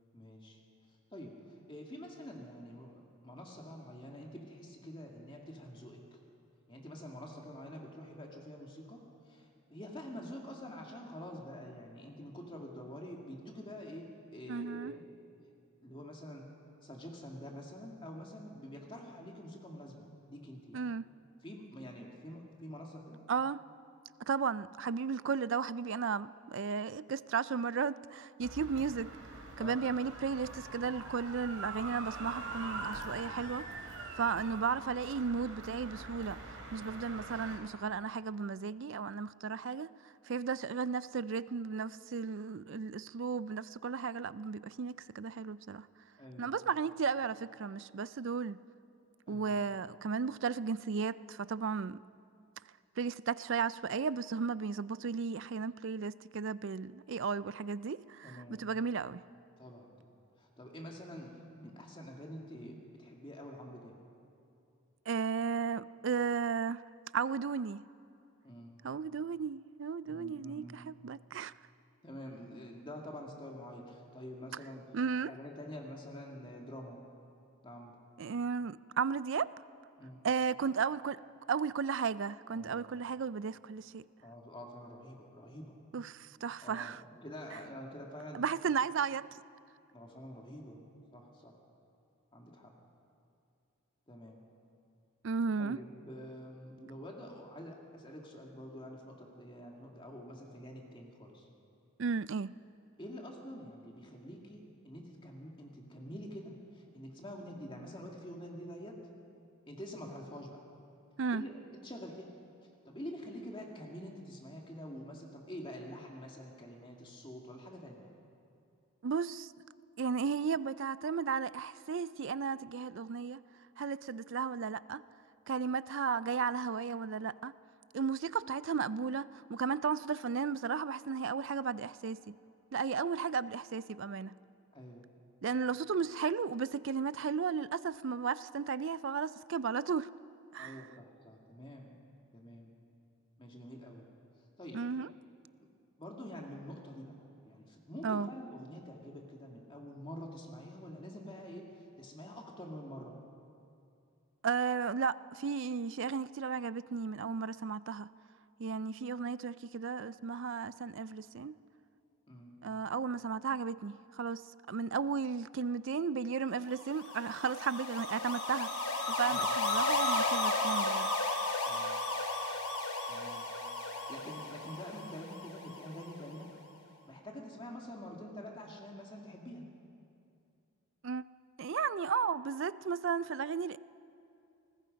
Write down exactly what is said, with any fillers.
ماشي. طيب آآ في مثلًا يعني م منصة بقى معيّنة أنتِ بتحسّي كده إن هي بتفهم ذوقِك؟ يعني أنتِ مثلًا منصة كده معيّنة بتروحي بقى تشوفيها موسيقى، هي فاهمة ذوقِك أصلًا عشان خلاص بقى يعني أنتِ من كتر ما بتدوّري بيدّوكِ بقى إيه، اهم. آآ اللي هو مثلًا suggestion ده مثلًا أو مثلًا ب بيقترحوا عليكِ موسيقى مناسبة ليكِ أنتِ يعني، إمم. في م يعني في م في منصة كده؟ آه. طبعًا، حبيبي الكل ده وحبيبي أنا آآ قِسْت عشر مرّات YouTube Music كمان آه. بيعمل لي playlists كده لكل الأغاني اللي أنا باسمعها بتكون عشوائية حلوة، فإنه باعرف ألاقي الmood بتاعي بسهولة، مش بافضل مثلًا مشغّلة أنا حاجة بمزاجي أو أنا مختارة حاجة، فيفضل شغّال نفس الريتم بنفس ال الأسلوب بنفس كل حاجة، لأ بيبقى في mix كده حلو بصراحة. أنا أيوه. باسمع أغاني كتير أوي على فكرة مش بس دول، أيوه. وكمان مختلف الجنسيات، فطبعًا الplaylist بتاعتي شوية عشوائية، بس هُم بيضبّطوا لي أحيانًا playlist كده بالAI والحاجات دي، بتبقى تمام. جميلة أوي. طبعًا، طبعًا. طَب إيه مثلًا من أحسن أغاني أنتِ بتحبيها أوي لعمرو دياب؟ آآ آآ عوّدوني، إمم. عوّدوني، عوّدوني عليك إمم. أحبك. تمام، آآ ده طبعًا style معيّن. طيب مثلًا اهم. أغاني تانية مثلًا دراما لعمرو؟ آمم عمرو دياب؟ إمم. آآ كنت أوي كل أوي كل حاجة، كنت أوي آه. كل حاجة والبداية في كل شيء. آه، ف آه فعلًا رهيبة، رهيبة. أوف! تحفة. آه، كده أنا كده فعلًا باحس إني عايزة أعيط. آه، فعلًا رهيبة. صح، صح، عندِك حق. تمام. اهم. طيب آمم، لو بدأ وعايز أسألِك سؤال برضه يعني في نقطة ديّة يعني نقطة أو مثلًا في جانب تاني خالص. إمم، إيه؟ إيه اللي أصلًا يعني بيخلّيكِ إن أنتِ تكم أنتِ تكمّلي كده، إنِّك تسمعي أغنية جديدة، يعني مثلًا دلوقتي في أغنية جديدة أهيّة أنتِ لسه ما تعرفيهاش بقى، إيه إمم. اللي أنتِ شغّلتيها، طَب إيه اللي بيخلّيكِ بقى تكمّلي أنتِ تسمعيها كده ومثلًا طَب إيه بقى اللحن مثلًا، الكلمات، الصوت والّا حاجة تانية؟ بُص، يعني هي بتعتمد على إحساسي أنا تجاه الأغنية، هل اتشدّيت لها والّا لأ، كلماتها جاية على هوايا والّا لأ، الموسيقى بتاعتها مقبولة، وكمان طبعًا صوت الفنان بصراحة باحس إن هي أول حاجة بعد إحساسي، لأ هي أول حاجة قبل إحساسي بأمانة، أيوه. لإن لو صوته مش حلو وبس الكلمات حلوة للأسف ما باعرفش أستمتع بيها فخلاص skip على طول. أيوه صح، صح، تمام، تمام، ماشي جميل أوي. طيب اهم. برضه يعني من النقطة دي بقى، يعني ف ممكن آه. فعلًا أغنية تعجبِك كده من أول مرّة تسمعيها والّا لازم بقى إيه، تسمعيها أكتر من مرّة؟ آآ لأ، في في أغاني كتير أوي عجبتني من أول مرّة سمعتها، يعني في أغنية تركي كده اسمها Sen Evlisin إمم. آآ أول ما سمعتها عجبتني، خلاص من أول كلمتين Biliyorum evlisin أنا خلاص حبيت الأغ اعتمدتها، وفعلًا بقيت أيوه. حافظاها وما زلت بجد. آه. تمام. لكن لكن بقى بتتكلّمي كده في في أغاني تانية محتاجة تسمعيها مثلًا مرّتين، تلاتة عشان مثلًا تحبّيها. إمم، يعني آه، بالذات مثلًا في الأغاني ال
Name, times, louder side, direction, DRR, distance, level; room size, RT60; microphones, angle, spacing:
voice 1, 0.1-0.6 1.1-6.2 6.7-15.1 15.8-16.5 16.8-20.9 21.4-23.2 29.6-29.9 46.2-46.6 49.3-49.6 58.2-58.7 59.6-60.1 60.4-64.0 68.4-68.8 70.1-70.9 72.0-75.0 75.3-77.0 77.6-78.0 80.0-80.3 82.5-82.8 84.2-85.8 86.6-88.4 89.9-90.8 91.1-91.6 92.3-92.7 94.1-94.4 95.6-101.5 103.0-109.0 109.7-110.6 111.3-111.5 111.8-112.3 112.9-118.1 134.7-135.0 140.6-141.9 142.3-142.7 143.4-144.1 144.6-144.8 146.0-147.2 147.4-153.2 162.3-162.6 169.2-169.5 171.6-172.0 173.1-173.5 174.1-176.5 177.0-179.7, equal, 20° left, 0 dB, 2.1 m, -47 dB
voice 2, 14.5-14.9 20.7-21.0 23.3-23.6 24.3-29.1 29.6-33.7 34.2-36.4 36.7-39.9 40.3-45.9 46.4-48.6 49.3-52.0 53.0-59.2 65.1-66.8 67.1-67.8 68.8-71.5 74.9-75.3 78.2-79.5 80.2-81.2 81.5-84.0 85.9-87.0 88.3-89.3 95.2-95.8 102.0-102.5 111.2-111.4 119.0-119.5 120.0-123.4 123.8-125.0 125.5-127.5 127.9-132.4 132.7-134.3 135.4-140.1 140.5-140.9 144.7-145.1 148.0-148.3 154.4-158.1 158.6-161.6 162.6-168.7 169.1-171.1 181.0-181.2 181.6-183.8, right 6 dB, 55° right, 17 dB, 0.4 m, -34 dB
sound 1, 28.4-37.6, right 3 dB, 75° right, 3.3 m, -44 dB
sound 2, 166.8-176.1, left 2 dB, 85° left, 3.6 m, -34 dB
27.5 x 20.0 x 5.3 m, 2.5 s
head